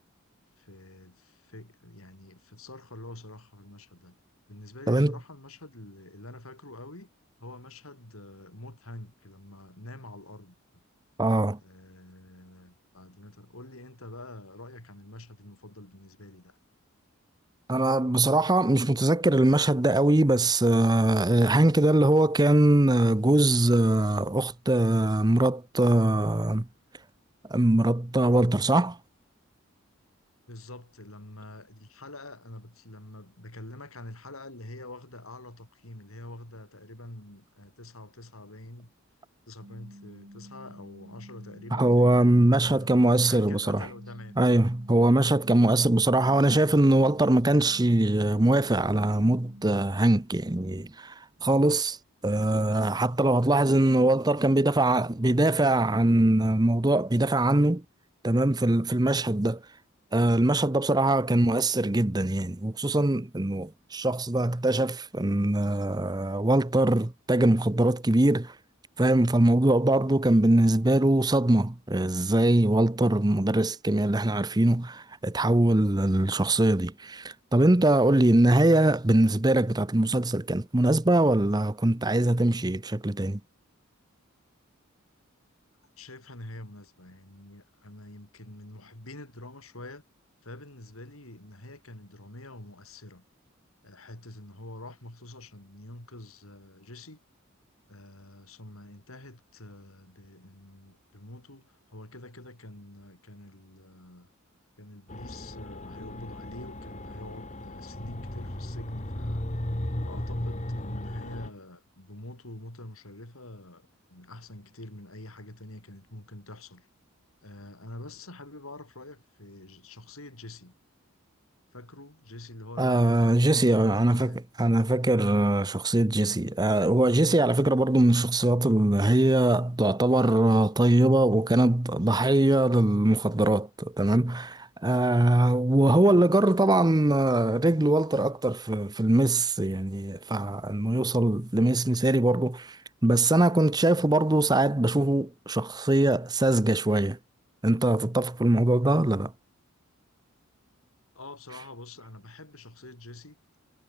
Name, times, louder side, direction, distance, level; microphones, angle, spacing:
voice 1, 0.6-4.1 4.5-7.1 7.4-10.8 11.6-16.6 30.5-38.9 39.5-41.9 42.2-44.4 86.0-90.0 90.4-93.2 93.8-97.2 97.9-104.3 104.8-109.5 110.0-116.9 117.4-120.7 121.7-124.4 136.0-136.1 148.8-149.3 151.1-153.6, left 1 dB, 85° left, 5.0 m, -46 dB
voice 2, 11.2-11.6 17.7-26.7 27.5-29.0 41.7-43.9 44.4-51.1 51.4-52.0 52.2-57.8 58.2-59.6 60.1-68.5 69.0-83.4 122.8-147.2 147.6-149.3, right 1 dB, 20° right, 0.8 m, -22 dB
sound 1, 39.6-49.6, equal, 45° right, 6.3 m, -49 dB
sound 2, 105.1-111.5, left 1 dB, 35° left, 2.3 m, -35 dB
head